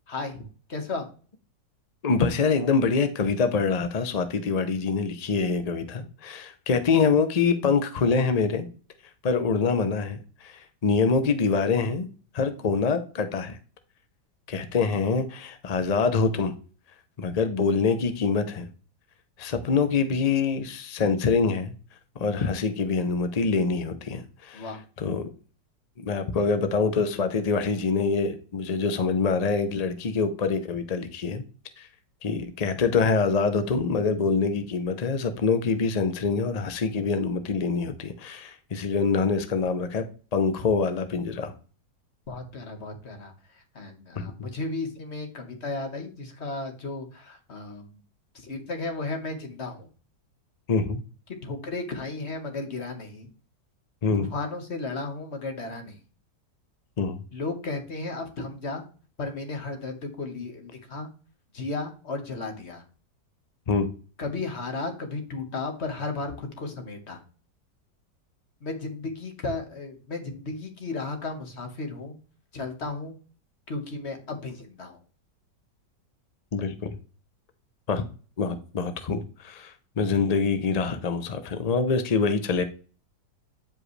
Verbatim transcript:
हाय। कैसे हो आप? बस यार एकदम बढ़िया एक कविता पढ़ रहा था। स्वाति तिवारी जी ने लिखी है ये कविता। कहती हैं वो कि पंख खुले हैं मेरे, पर उड़ना मना है। नियमों की दीवारें हैं, हर कोना कटा है। कहते हैं आजाद हो तुम, मगर बोलने की कीमत है। सपनों की भी सेंसरिंग है, और हंसी की भी अनुमति लेनी होती है। वाह। तो मैं आपको अगर बताऊं तो स्वाति तिवारी जी ने ये, मुझे जो समझ में आ रहा है, एक लड़की के ऊपर ये कविता लिखी है कि कहते तो हैं आज़ाद हो तुम, मगर बोलने की कीमत है। सपनों की भी सेंसरिंग है, और हंसी की भी अनुमति लेनी होती है। इसीलिए उन्होंने इसका नाम रखा है पंखों वाला पिंजरा। बहुत प्यारा, बहुत प्यारा। एंड मुझे भी इसी में एक कविता याद आई जिसका जो अ, शीर्षक है वो है मैं जिंदा हूँ। हम्म। कि ठोकरें खाई हैं मगर गिरा नहीं। हम्म। तूफानों से लड़ा हूँ मगर डरा नहीं। हम्म। लोग कहते हैं अब थम जा, पर मैंने हर दर्द को लि- लिखा, जिया और जला दिया। हम्म। कभी हारा कभी टूटा, पर हर बार खुद को समेटा। मैं जिंदगी का अ, मैं जिंदगी की राह का मुसाफिर हूँ। चलता हूँ क्योंकि मैं अब भी जिंदा हूँ। बिल्कुल। हाँ, बहुत बहुत खूब। मैं जिंदगी की राह का मुसाफिर हूँ, ऑब्वियसली वही चले।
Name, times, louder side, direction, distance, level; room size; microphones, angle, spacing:
voice 1, 0.1-1.0 24.5-24.8 42.3-48.0 48.3-49.9 51.3-53.3 54.2-56.0 57.3-58.8 59.2-61.1 61.5-62.8 64.2-67.2 68.6-72.2 72.5-73.1 73.7-75.0, left 3 dB, 40° left, 1.7 m, -34 dB
voice 2, 2.0-8.7 9.2-12.1 12.3-13.6 14.5-16.5 17.2-18.7 19.4-21.7 22.2-24.6 25.0-25.3 26.0-31.4 31.8-31.9 32.2-40.1 40.3-41.5 44.2-44.5 50.7-51.0 54.0-54.3 57.0-57.2 63.7-63.9 76.5-77.0 77.9-78.1 78.4-82.6, left 4 dB, 75° left, 0.3 m, -25 dB
9.6 x 5.0 x 3.2 m
omnidirectional pair, 1.9 m